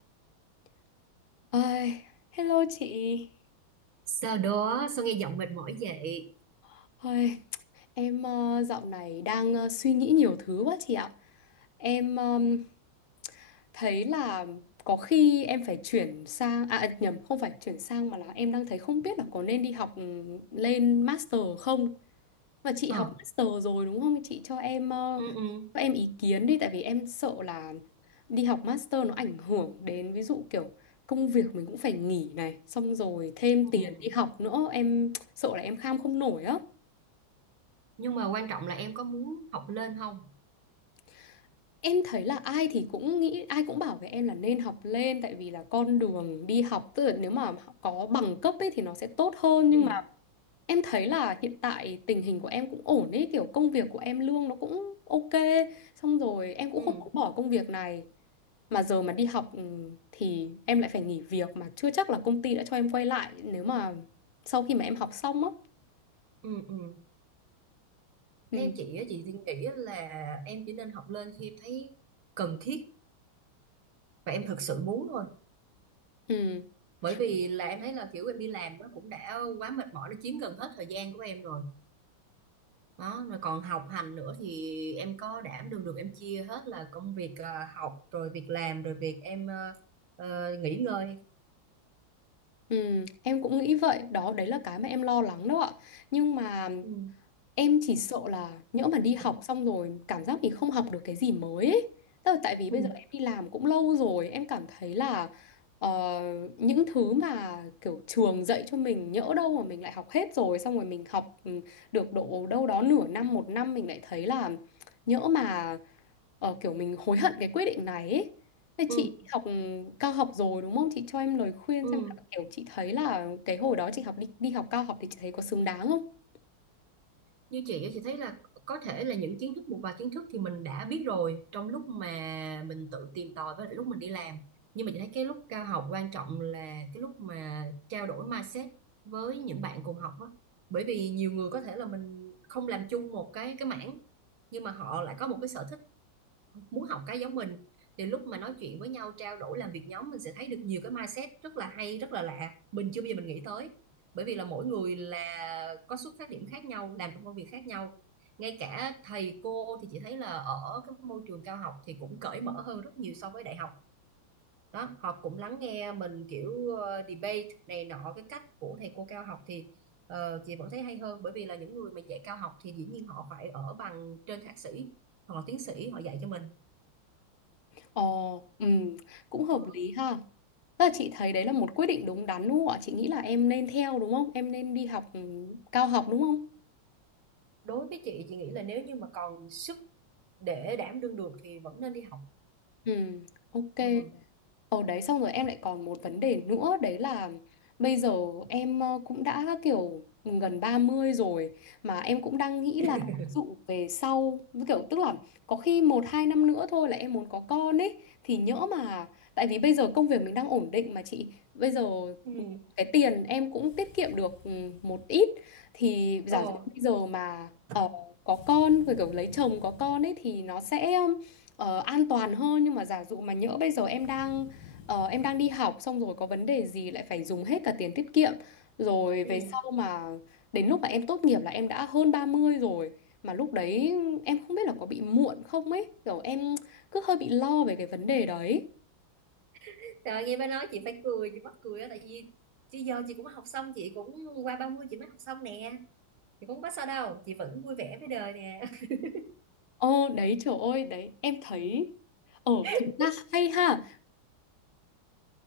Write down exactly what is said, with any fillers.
Ai, hello chị. Sao đó, sao nghe giọng mệt mỏi vậy? Ai, em ờ, dạo này đang ờ, suy nghĩ nhiều thứ quá chị ạ. Em ờm, thấy là có khi em phải chuyển sang à à, nhầm, không phải chuyển sang mà là em đang thấy không biết là có nên đi học ừ, lên master không. Mà chị học Ờ, master rồi đúng không? Chị cho em ờ, ừ, ừ. cho em ý kiến đi, tại vì em sợ là đi học master nó ảnh hưởng đến ví dụ kiểu công việc mình cũng phải nghỉ này, xong rồi thêm tiền đi Ừ. học nữa, em sợ là em kham không nổi á. Nhưng mà quan trọng là em có muốn học lên không? Em thấy là ai thì cũng nghĩ, ai cũng bảo với em là nên học lên, tại vì là con đường đi học, tức là nếu mà có bằng cấp ấy thì nó sẽ tốt hơn, nhưng mà Ừ. em thấy là hiện tại tình hình của em cũng ổn ấy, kiểu công việc của em lương nó cũng ok, xong rồi em cũng không muốn Ừ. bỏ công việc này, mà giờ mà đi học ừ, thì em lại phải nghỉ việc, mà chưa chắc là công ty đã cho em quay lại nếu mà sau khi mà em học xong á. Ừ. Ừ. Theo Ừ. chị á, chị thì nghĩ là em chỉ nên học lên khi em thấy cần thiết và em thực sự muốn thôi. Ừ. Bởi vì là em thấy là kiểu em đi làm nó cũng đã quá mệt mỏi, nó chiếm gần hết thời gian của em rồi. Đó, rồi còn học hành nữa thì em có đảm đương được em chia hết là công việc, à, học rồi việc làm rồi việc em ờ, ờ, nghỉ ngơi. Ừ, em cũng nghĩ vậy đó, đấy là cái mà em lo lắng đó ạ. Nhưng mà Ừ. em chỉ sợ là nhỡ mà đi học xong rồi cảm giác mình không học được cái gì mới ấy. Tức là tại vì bây giờ Ừ. em đi làm cũng lâu rồi, em cảm thấy là ờ, những thứ mà kiểu trường dạy cho mình nhỡ đâu mà mình lại học hết rồi, xong rồi mình học ừ, được độ đâu đó nửa năm, một năm mình lại thấy là nhỡ mà ờ, kiểu mình hối hận cái quyết định này ấy. Thế chị Ừ. học cao học rồi đúng không? Chị cho em lời khuyên xem là Ừ. kiểu chị thấy là cái hồi đó chị học đi đi học cao học thì chị thấy có xứng đáng không? Như chị á, chị thấy là có thể là những kiến thức, một vài kiến thức thì mình đã biết rồi trong lúc mà mình tự tìm tòi với lại lúc mình đi làm. Nhưng mà chị thấy cái lúc cao học quan trọng là cái lúc mà trao đổi mindset với những bạn cùng học á. Bởi vì nhiều người có thể là mình không làm chung một cái cái mảng, nhưng mà họ lại có một cái sở thích muốn học cái giống mình, thì lúc mà nói chuyện với nhau, trao đổi, làm việc nhóm, mình sẽ thấy được nhiều cái mindset rất là hay, rất là lạ, mình chưa bao giờ mình nghĩ tới. Bởi vì là mỗi người là có xuất phát điểm khác nhau, làm trong công việc khác nhau. Ngay cả thầy cô thì chị thấy là ở cái môi trường cao học thì cũng cởi mở hơn rất nhiều so với đại học. Đó, họ cũng lắng nghe mình kiểu ờ, debate này nọ, cái cách của thầy cô cao học thì ờ, chị vẫn thấy hay hơn. Bởi vì là những người mà dạy cao học thì dĩ nhiên họ phải ở bằng trên thạc sĩ hoặc là tiến sĩ họ dạy cho mình. Ồ, ừ, cũng hợp lý ha. Tức là chị thấy đấy là một quyết định đúng đắn đúng không ạ? Chị nghĩ là em nên theo đúng không? Em nên đi học ừ, cao học đúng không? Đối với chị chị nghĩ là nếu như mà còn sức để đảm đương được thì vẫn nên đi học. Ừ, ok. Ừ. Ở đấy xong rồi em lại còn một vấn đề nữa, đấy là bây giờ em ờ, cũng đã kiểu gần ba mươi rồi, mà em cũng đang nghĩ là ví dụ về sau kiểu tức là có khi một hai năm nữa thôi là em muốn có con ấy, thì nhỡ mà tại vì bây giờ công việc mình đang ổn định mà chị, bây giờ Ừ. ừ, cái tiền em cũng tiết kiệm được ừ, một ít, thì giả dụ Ờ. bây giờ mà ờ, có con rồi kiểu lấy chồng có con ấy thì nó sẽ ờ, an toàn hơn, nhưng mà giả dụ mà nhỡ bây giờ em đang ờ, em đang đi học xong rồi có vấn đề gì lại phải dùng hết cả tiền tiết kiệm, rồi về Ừ. sau mà đến lúc mà em tốt nghiệp là em đã hơn ba mươi rồi, mà lúc đấy em không biết là có bị muộn không ấy, kiểu em cứ hơi bị lo về cái vấn đề đấy. Trời, nghe bà nói chị phải cười, chị mắc cười á, tại vì chứ giờ chị cũng học xong, chị cũng qua ba mươi chị mới học xong nè. Chị cũng có sao đâu, chị vẫn vui vẻ với đời nè. Ồ đấy trời ơi đấy em thấy ờ thực ra hay ha.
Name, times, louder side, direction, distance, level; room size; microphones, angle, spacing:
voice 1, 1.5-2.1 2.3-3.3 7.0-7.4 8.0-11.1 11.8-12.7 13.4-22.0 22.6-23.1 23.4-25.3 25.7-27.8 28.3-30.7 31.1-36.6 41.2-41.3 41.8-50.0 50.7-56.8 57.1-58.0 58.7-64.1 64.5-65.5 68.5-68.7 76.3-76.6 92.7-96.9 97.6-101.9 102.2-102.9 103.1-105.5 105.8-114.6 115.1-115.8 116.4-118.3 118.8-119.1 119.3-122.0 122.3-126.0 178.0-180.3 180.8-186.4 192.9-193.3 193.5-194.0 194.7-197.4 197.8-203.0 203.4-205.2 205.5-207.9 208.2-209.1 209.4-212.2 212.8-216.5 216.8-221.2 221.6-224.5 224.9-230.2 230.5-232.9 233.2-238.7 249.8-251.9 252.5-254.0, left 7 dB, 85° left, 0.4 m, -29 dB
voice 2, 4.1-6.3 22.9-23.1 25.2-25.7 33.6-33.9 38.0-40.3 49.7-50.0 56.7-57.0 66.4-67.0 68.5-71.9 72.4-72.9 74.3-75.3 77.0-81.7 83.0-89.8 90.2-91.2 96.8-97.1 102.7-103.0 118.9-119.1 121.8-122.2 127.5-128.4 128.7-134.4 134.7-138.7 139.1-140.3 140.7-144.0 144.5-145.8 146.5-147.6 148.0-153.7 154.1-157.9 158.4-163.7 164.7-169.6 170.1-174.9 175.3-176.5 179.5-179.8 187.6-189.8 190.4-192.2 193.8-194.1 202.8-203.3 212.3-212.7 216.3-216.6 217.7-217.8 229.2-229.6 239.6-242.3 242.7-245.8 246.4-249.3 252.6-253.1, right 7 dB, 80° right, 2.5 m, -36 dB
sound 1, 213.6-215.1 218.3-220.1 223.9-225.6, left 8 dB, 60° left, 1.7 m, -50 dB
13.5 x 8.6 x 7.5 m
omnidirectional pair, 2.2 m